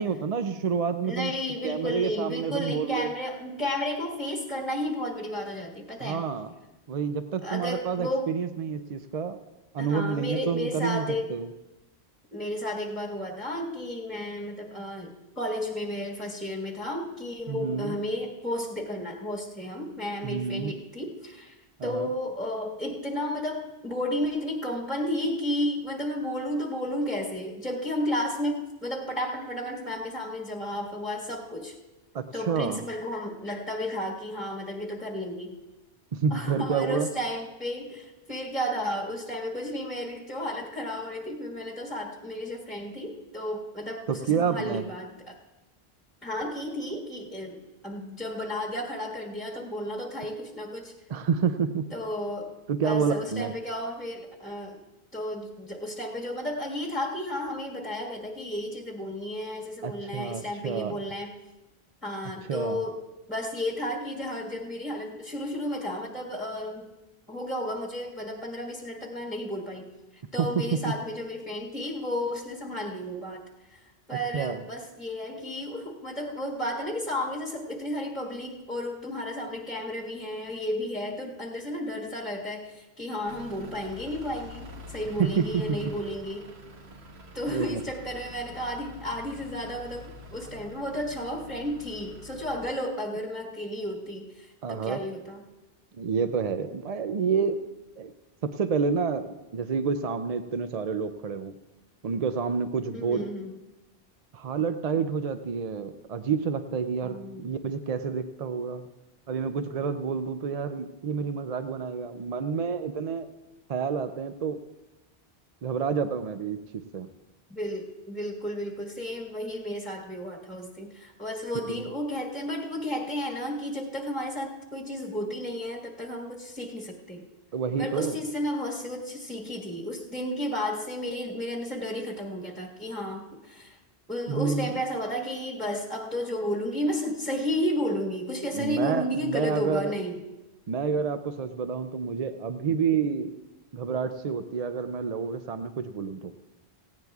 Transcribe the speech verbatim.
होता ना शुरुआत में तुम नहीं, बिल्कुल कैमरे के नहीं, सामने बिल्कुल तुम नहीं। बोल रहे हो। कैमरे कैमरे को फेस करना ही बहुत बड़ी बात हो जाती है, पता है। हाँ वही, जब तक तुम्हारे अगर पास वो, एक्सपीरियंस नहीं है इस चीज का, अनुभव हाँ, नहीं है, मेरे तो तुम मेरे कर ही नहीं साथ सकते हो। एक मेरे साथ एक बार हुआ था कि मैं मतलब कॉलेज में मेरे फर्स्ट ईयर में था कि वो अ, हम्म। हमें होस्ट करना होस्ट थे हम, मैं मेरी फ्रेंड हम्म। एक थी। तो हाँ। अ, इतना मतलब बॉडी में इतनी कंपन थी कि मतलब मैं बोलूं तो बोलूं कैसे, जबकि हम क्लास में मतलब फटाफट फटाफट मैम के सामने जवाब हुआ सब कुछ। तो अच्छा। प्रिंसिपल को हम लगता भी था कि हाँ मतलब ये तो कर लेंगी। फिर क्या और हुआ? उस टाइम पे फिर क्या था, उस टाइम में कुछ नहीं, मेरी जो हालत खराब हो रही थी, फिर मैंने तो साथ मेरी जो फ्रेंड थी तो मतलब तो उससे किया संभाल आपने? ली बात। हाँ की थी कि अ, अब जब बुला दिया खड़ा कर दिया तो बोलना तो था ही कुछ ना कुछ। तो तो क्या बस बोला उस आपने? टाइम पे क्या हुआ फिर अ, तो ज- उस टाइम पे जो मतलब ये था कि हाँ हमें बताया गया था कि यही चीजें बोलनी है, ऐसे ऐसे बोलना अच्छा है, इस टाइम पे अच्छा। ये बोलना है। हाँ अच्छा। तो बस ये था कि जब जब मेरी हालत शुरू शुरू में था मतलब अ, हो गया होगा मुझे मतलब पंद्रह बीस मिनट तक मैं नहीं बोल पाई। तो मेरे साथ में जो मेरी फ्रेंड थी वो उसने संभाल ली वो बात। पर अच्छा। बस ये है कि मतलब वो बात है ना कि सामने से सब इतनी सारी पब्लिक और तुम्हारे सामने कैमरे भी हैं ये भी है, तो अंदर से ना डर सा लगता है कि हाँ हम बोल पाएंगे नहीं पाएंगे, सही बोलेंगे या नहीं बोलेंगे। तो सही इस बात। चक्कर में मैंने तो आधी आधी से ज्यादा मतलब उस टाइम पे बहुत अच्छा हुआ फ्रेंड थी। सोचो अगर अगर मैं अकेली होती हाँ तो क्या ही हाँ, होता। ये तो है। मैं ये सबसे पहले ना, जैसे कि कोई सामने इतने सारे लोग खड़े हों, उनके सामने कुछ हम्म बोल, हम्म हालत टाइट हो जाती है। अजीब सा लगता है कि यार ये हम्म। मुझे कैसे देखता होगा, अभी मैं कुछ गलत बोल दूं तो यार ये मेरी मजाक बनाएगा, मन में इतने ख्याल आते हैं, तो घबरा जाता हूँ मैं भी इस चीज से। बिल, बिल्कुल बिल्कुल सेम वही मेरे साथ भी हुआ था उस दिन। बस वो दिन वो कहते हैं, बट वो कहते हैं ना कि जब तक हमारे साथ कोई चीज होती नहीं है तब तक हम कुछ सीख नहीं सकते। वही बट तो। उस चीज से मैं बहुत सी कुछ सीखी थी, उस दिन के बाद से मेरी मेरे अंदर से डर ही खत्म हो गया था कि हाँ उ- उस टाइम पे हम्म। ऐसा हुआ था कि बस अब तो जो बोलूंगी मैं स- सही ही बोलूंगी, कुछ कैसे नहीं मैं बोलूंगी कि मैं गलत होगा, अगर नहीं। मैं अगर आपको सच बताऊं तो मुझे अभी भी घबराहट सी होती है अगर मैं लोगों के सामने कुछ बोलूं तो।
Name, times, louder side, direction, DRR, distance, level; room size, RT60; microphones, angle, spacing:
voice 1, 0.0-1.4 1.6-3.1 6.0-6.5 6.9-9.4 9.7-11.0 11.3-11.5 17.5-18.0 20.2-20.8 21.8-22.1 32.1-32.8 36.1-37.1 44.1-44.8 51.1-51.8 52.7-53.5 59.8-61.0 62.5-62.8 70.4-70.9 74.1-74.6 85.2-85.9 87.5-87.8 94.6-95.0 95.9-97.6 98.0-98.1 98.4-101.6 102.0-103.2 104.3-108.9 109.3-113.3 113.7-114.6 115.6-117.1 121.8-121.9 127.5-128.2 134.3-134.7 138.5-139.9 140.7-143.4 143.7-146.3, right 6 dB, 50° right, 8 dB, 0.5 m, -29 dB
voice 2, 1.0-6.2 7.4-8.3 9.8-11.2 12.3-21.5 21.8-31.8 32.3-35.6 36.3-45.4 46.2-50.9 51.9-54.8 55.1-61.3 62.0-63.0 63.3-66.9 67.3-69.9 70.3-73.8 74.1-86.5 87.3-95.4 102.9-103.6 107.0-107.5 117.5-127.2 127.8-133.8 134.1-140.2, left 1 dB, ahead, -2 dB, 1.4 m, -33 dB
Truck / Idling, 83.2-92.7, left 1 dB, 85° right, 1.3 m, -46 dB
18.0 x 16.0 x 2.4 m, 1.1 s
omnidirectional pair, 1.1 m